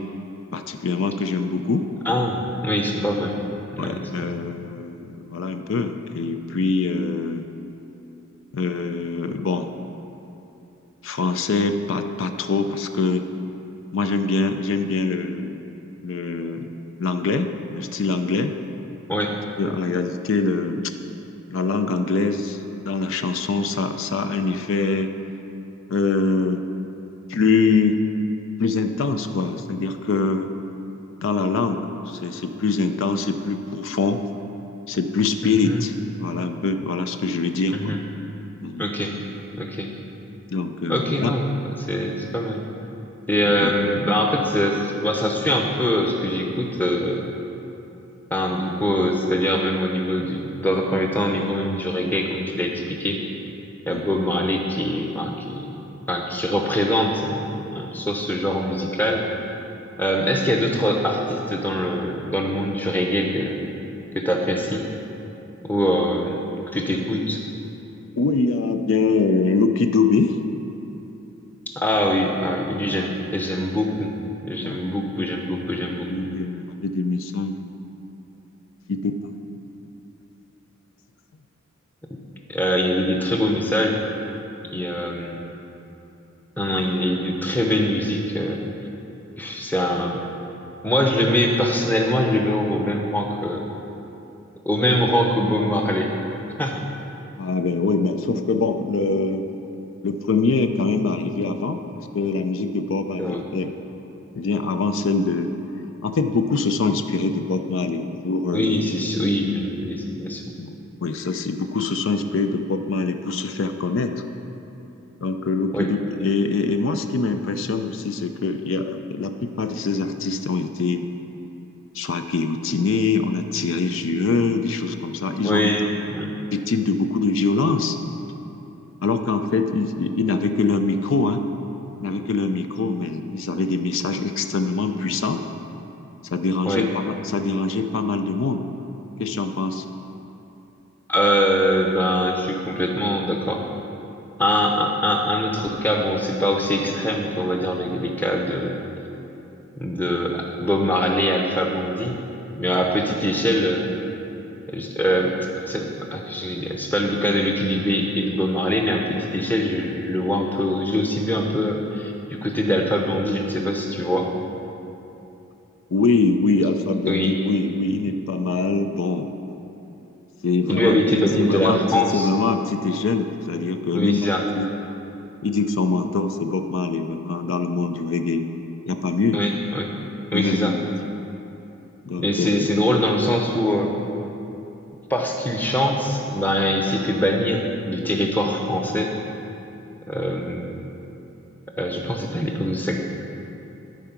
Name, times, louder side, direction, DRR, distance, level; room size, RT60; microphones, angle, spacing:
voice 1, 0.5-1.9 3.8-7.4 8.5-9.7 11.0-13.3 13.9-15.6 16.0-16.7 17.0-18.5 19.6-20.9 21.5-22.6 22.8-25.1 25.9-26.6 27.3-28.0 28.6-30.5 31.2-34.2 34.9-35.9 36.2-37.9 38.6-38.8 40.5-41.3 43.5-43.7 53.9-54.0 68.2-70.4 74.6-75.1 76.1-77.7 78.9-79.3 84.7-84.9 97.4-99.5 100.0-101.8 102.1-103.7 104.4-105.5 106.0-108.8 110.6-110.7 111.0-114.2 115.2-121.0 121.9-125.7 126.5-128.0 129.0-131.5 132.0-135.4 136.3-138.6 139.2-139.8 165.9-169.3 170.4-170.9 171.4-171.8 172.1-174.7 175.4-178.5 178.9-179.4 180.3-180.9 182.1-182.7, left 4 dB, 70° left, 8 dB, 0.4 m, -23 dB
voice 2, 2.0-3.4 3.7-4.4 19.1-19.3 35.4-35.8 37.7-38.0 38.8-39.1 39.6-39.9 40.9-41.5 41.8-42.6 43.3-47.2 48.3-53.2 53.9-55.7 56.1-59.3 60.0-63.6 64.1-64.9 65.7-66.5 66.7-67.4 71.8-74.1 74.4-76.1 82.5-84.0 84.7-85.4 86.6-88.6 89.4-90.2 90.8-93.6 94.6-96.2 96.6-96.8 103.2-103.4 108.5-110.4 115.7-115.9 125.4-126.4 136.7-136.9 141.1-143.6 144.4-148.8 149.8-152.2 152.5-153.9 154.7-164.3 167.1-167.4 170.7-172.3 173.9-174.4 179.3-179.9 180.3-180.8 182.2-183.9 185.1-189.1 190.1-190.7 191.8-193.1, equal, 10° left, 1 dB, 0.7 m, -23 dB
12.5 x 4.7 x 5.9 m, 2.9 s
head